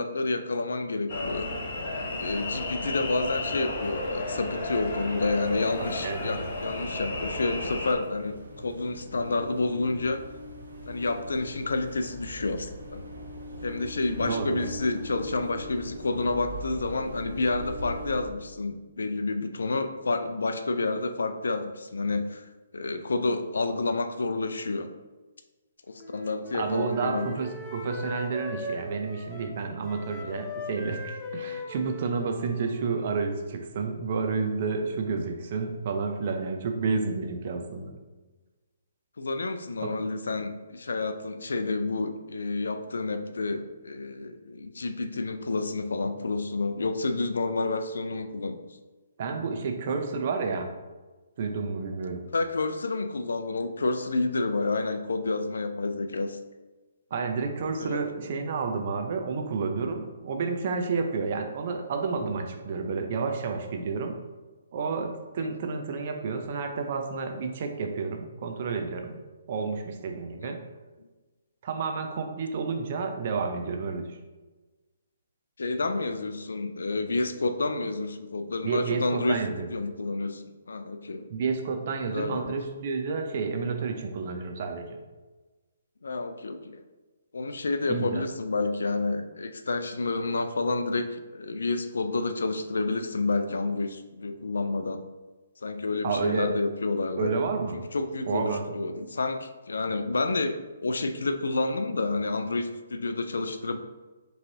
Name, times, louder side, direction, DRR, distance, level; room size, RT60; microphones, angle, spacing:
voice 1, 0.0-1.5 2.2-10.2 10.9-13.0 13.6-22.4 22.7-24.9 25.9-27.4 31.4-31.6 39.2-48.6 52.3-56.4 57.8-58.0 65.4-65.5 70.4-70.6 75.6-79.4 79.7-81.3 82.1-82.6 86.0-86.8 87.3-95.0 95.6-97.3 97.7-103.8, left 3 dB, 75° left, 8 dB, 0.4 m, -29 dB
sound 1, 1.1-7.9, left 2 dB, 50° left, 1.0 m, -33 dB
sound 2, 5.5-18.3, equal, 75° right, 0.8 m, -42 dB
voice 2, 5.8-6.4 14.2-14.7 26.5-37.9 39.8-39.9 49.2-50.7 51.4-52.2 57.1-64.2 64.7-69.2 69.5-70.6 71.6-74.2 78.6-79.7 81.3-85.0 87.9-88.2 96.0-96.5 97.2-97.8 98.3-98.6, right 4 dB, 50° right, 4 dB, 0.6 m, -30 dB
Wind instrument woodwind instrument, 26.0-33.7, left 2 dB, 10° left, 0.7 m, -40 dB
5.0 x 3.2 x 2.8 m, 1.2 s
figure-of-eight pair, 135°, 0 cm